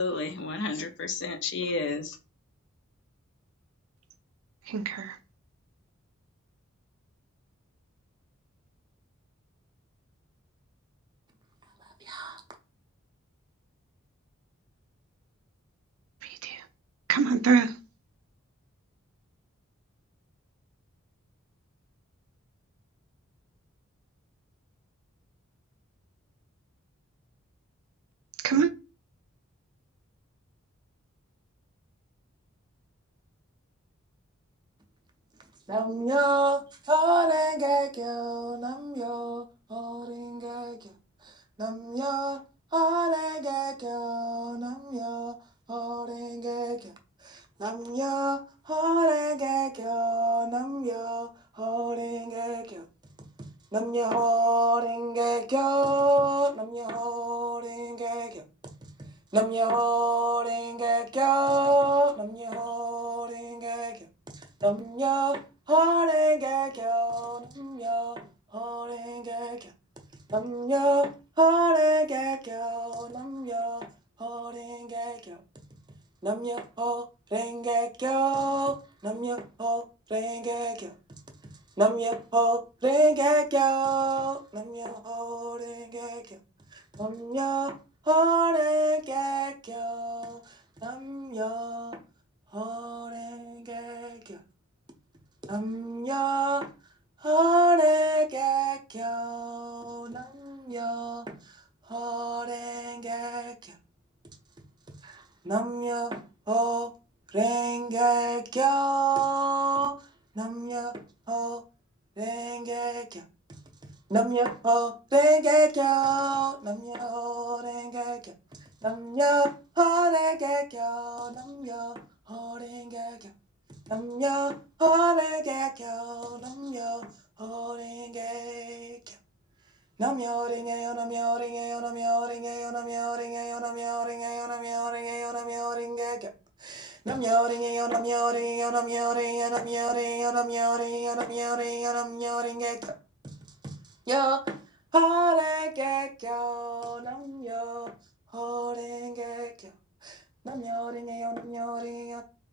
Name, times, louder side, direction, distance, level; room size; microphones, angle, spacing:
voice 1, 0.0-2.2, left 3 dB, 55° left, 0.5 m, -31 dB
voice 2, 4.7-5.2 16.2-16.7 17.1-17.8 28.4-28.7, right 5 dB, 85° right, 0.4 m, -25 dB
voice 3, 12.0-12.4 35.7-41.0 41.2-42.4 42.7-45.4 45.7-46.9 47.2-51.3 51.5-52.9 53.4-58.4 58.8-64.0 64.6-65.4 65.7-68.2 68.5-69.7 70.3-71.1 71.4-73.8 74.2-75.4 76.2-81.2 81.4-86.2 86.7-87.8 88.0-92.0 92.5-94.4 95.4-96.7 97.2-101.4 101.9-103.7 105.0-106.9 107.3-110.0 110.3-110.9 111.3-111.6 112.2-113.2 113.5-113.6 114.1-118.3 118.8-122.0 122.3-123.3 123.9-127.1 127.4-129.2 130.0-136.3 136.6-142.9 143.2-143.3 143.6-143.8 144.1-144.6 144.9-147.9 148.3-149.7 150.0-152.2, right 2 dB, 20° right, 0.5 m, -28 dB
3.1 x 2.5 x 4.2 m
head